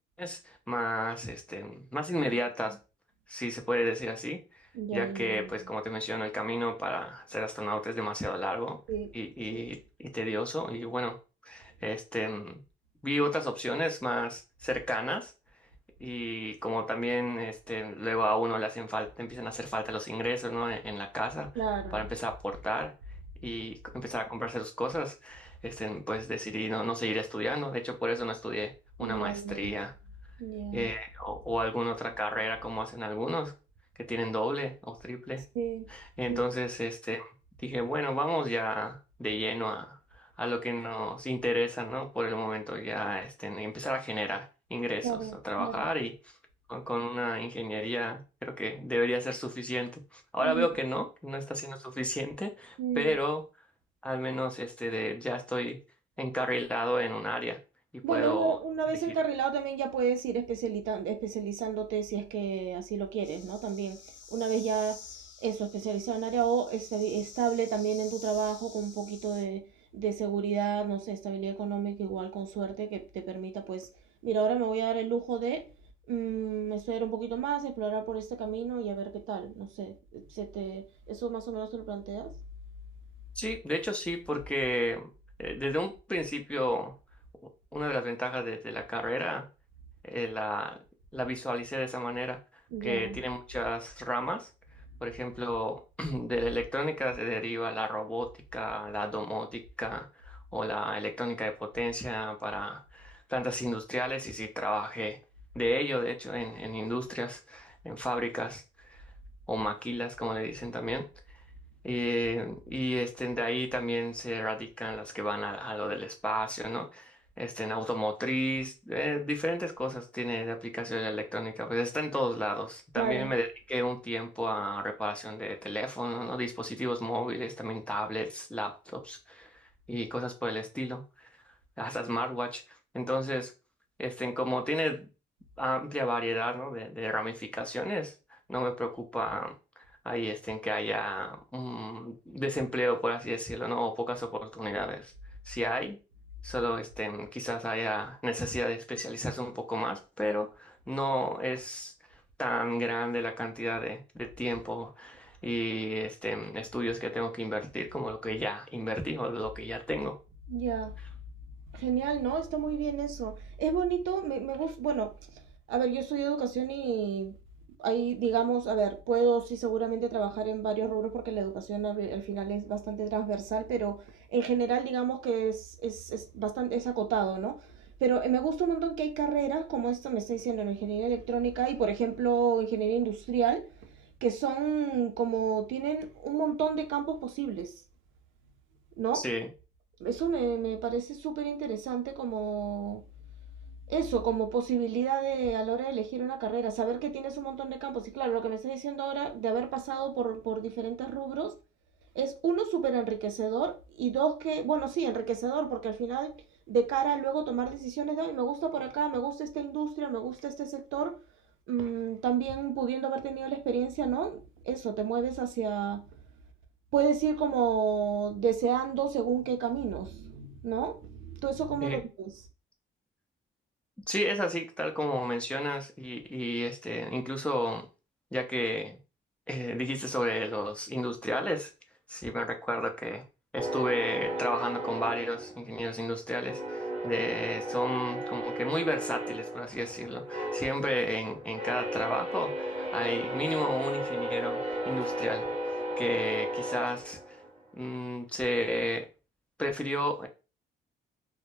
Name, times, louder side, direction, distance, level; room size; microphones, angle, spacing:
voice 1, 0.2-2.8 3.3-4.6 4.9-8.8 9.1-11.2 11.5-12.6 13.0-15.3 16.0-21.6 21.9-22.9 23.4-28.7 29.0-29.9 30.7-33.5 34.1-35.4 35.9-37.3 37.6-46.3 46.7-53.4 54.0-55.8 56.2-57.6 58.1-58.6 83.4-85.1 85.4-86.9 87.7-89.5 90.0-90.8 91.1-92.4 92.8-94.5 95.0-105.2 105.5-109.0 109.5-111.1 111.8-129.6 129.9-131.3 131.8-132.6 132.9-133.5 134.0-135.1 135.6-139.5 140.0-145.1 145.5-146.0 146.4-151.9 152.4-160.2 189.1-189.5 221.8-222.0 224.1-227.9 228.3-229.0 229.5-231.7 232.1-233.2 233.5-247.4 247.7-249.1 249.6-250.3, equal, 5° left, 0.5 m, -33 dB
voice 2, 4.7-5.5 8.9-9.1 9.5-9.6 21.6-22.1 29.0-29.9 30.4-30.9 35.6-35.9 36.3-36.4 45.0-45.9 50.4-50.7 52.8-53.2 58.0-64.0 64.3-65.0 65.4-69.6 69.9-73.9 74.2-75.6 76.1-82.3 92.7-93.2 123.0-123.3 160.5-160.9 161.7-163.3 163.6-165.1 165.7-167.4 167.8-174.0 174.3-177.6 178.0-183.7 184.2-187.7 189.0-189.2 190.0-193.0 193.9-201.5 202.2-206.3 206.7-211.2 211.7-216.1 216.9-222.3, right 7 dB, 90° right, 0.4 m, -30 dB
sound 1, 63.2-69.4, left 6 dB, 70° left, 0.5 m, -49 dB
sound 2, 233.6-236.0 236.4-247.6, right 1 dB, 30° right, 0.7 m, -35 dB
2.1 x 2.0 x 2.9 m
cardioid pair, 90°, 20 cm